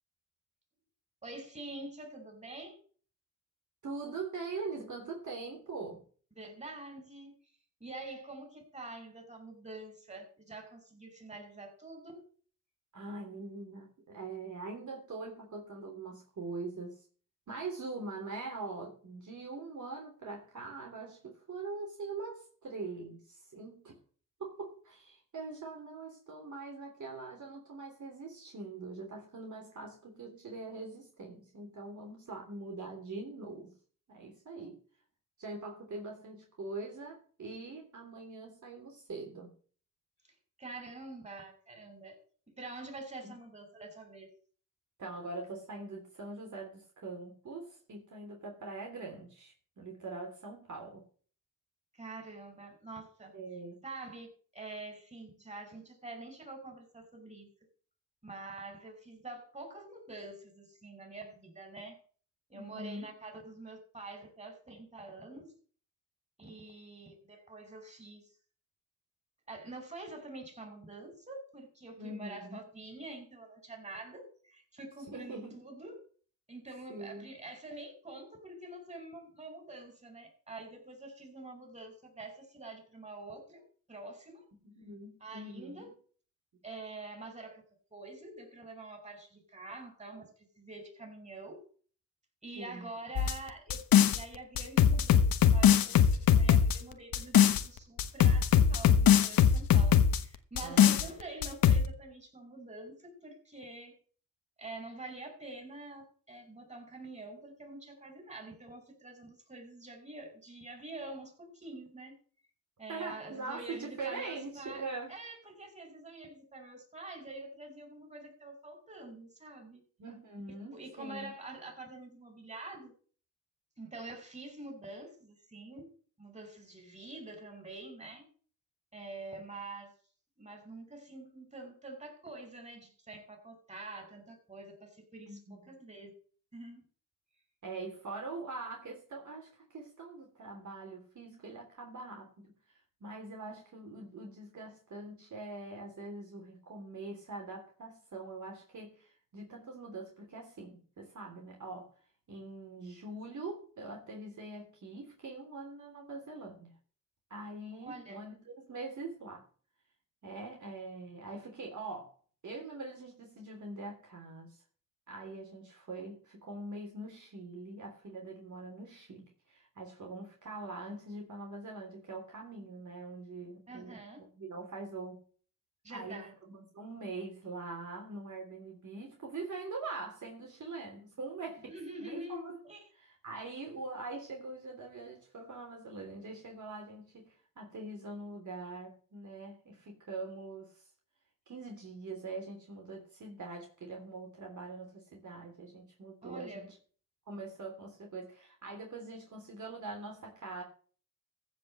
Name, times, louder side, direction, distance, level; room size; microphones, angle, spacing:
voice 1, 1.2-2.8 6.4-7.3 7.8-12.3 40.6-42.2 42.6-44.3 51.9-53.4 53.8-54.3 54.5-57.5 58.2-62.0 62.5-65.5 66.4-68.3 69.5-76.0 76.5-84.5 85.2-85.9 86.6-87.6 87.9-91.7 92.4-104.0 104.6-112.2 112.8-119.8 120.7-122.9 123.8-125.9 126.2-128.3 128.9-129.9 130.4-136.1 136.5-136.9 157.7-158.2 173.7-174.2 175.8-176.3 181.7-182.8 196.2-196.7, right 2 dB, 20° right, 5.7 m, -46 dB
voice 2, 3.8-6.0 12.9-17.0 17.5-23.9 24.4-33.7 34.1-34.8 35.4-39.5 43.2-43.3 45.0-51.0 53.3-53.8 62.5-63.1 72.0-72.6 75.1-75.6 76.9-77.3 84.6-85.8 92.6-92.9 100.6-101.1 112.9-115.1 120.0-121.3 135.3-135.7 137.6-142.5 143.0-151.9 152.3-156.7 157.3-159.5 160.2-162.1 162.4-164.6 165.1-174.0 174.3-175.2 175.9-182.6 182.9-190.8 191.5-196.7 197.3-200.6, right 3 dB, 55° right, 3.4 m, -43 dB
sound 1, 93.2-94.2 94.6-97.6 98.0-100.2 100.6-101.1 101.4-101.8, left 8 dB, 75° left, 1.2 m, -22 dB
15.0 x 5.2 x 7.7 m
cardioid pair, 70°, 35 cm